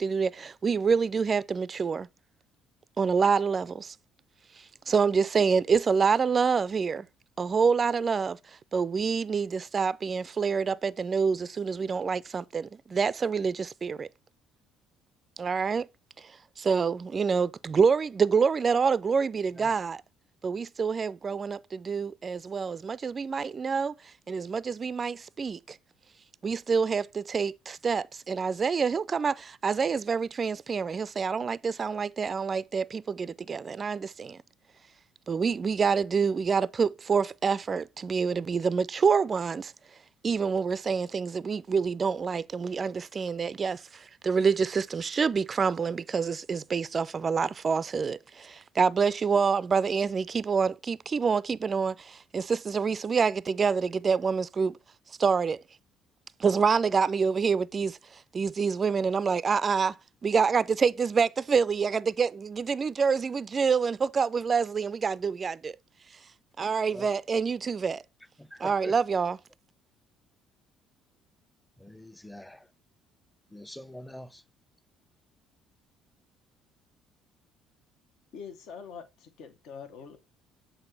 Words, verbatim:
to do that. We really do have to mature on a lot of levels. So I'm just saying, it's a lot of love here, a whole lot of love, but we need to stop being flared up at the nose as soon as we don't like something. That's a religious spirit. All right. So, you know, glory, the glory, let all the glory be to God. But we still have growing up to do as well. As much as we might know and as much as we might speak, we still have to take steps. And Isaiah, he'll come out. Isaiah is very transparent. He'll say, I don't like this. I don't like that. I don't like that. People get it together. And I understand. But we, we got to do, we got to put forth effort to be able to be the mature ones, even when we're saying things that we really don't like. And we understand that, yes, the religious system should be crumbling because it's, it's based off of a lot of falsehood. God bless you all. And Brother Anthony, keep on, keep, keep on, keeping on. And Sister Teresa, we got to get together to get that women's group started. Because Rhonda got me over here with these, these, these women. And I'm like, uh-uh, we got, I got to take this back to Philly. I got to get, get to New Jersey with Jill and hook up with Leslie. And we got to do what we got to do. All right, Vet. And you too, Vet. All right. Love y'all. Praise God. There's someone else? Yes, I like to give God all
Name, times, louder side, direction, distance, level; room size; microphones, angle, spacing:
voice 1, 0.0-2.1 3.0-3.9 4.6-7.1 7.4-8.4 8.7-14.1 15.4-15.9 16.2-16.3 16.6-20.0 20.4-23.9 24.3-25.8 26.4-34.4 35.3-39.7 40.2-54.8 55.2-55.6 56.4-60.0 60.2-65.7 66.6-68.0 68.6-69.4, right 5 dB, 40° right, 0.4 m, -27 dB
voice 2, 68.4-68.9 71.8-72.6 73.5-74.4, left 1 dB, 5° left, 0.7 m, -44 dB
voice 3, 78.3-80.2, left 6 dB, 65° left, 1.1 m, -44 dB
7.7 x 4.0 x 5.7 m
hypercardioid pair, 55°, 0 cm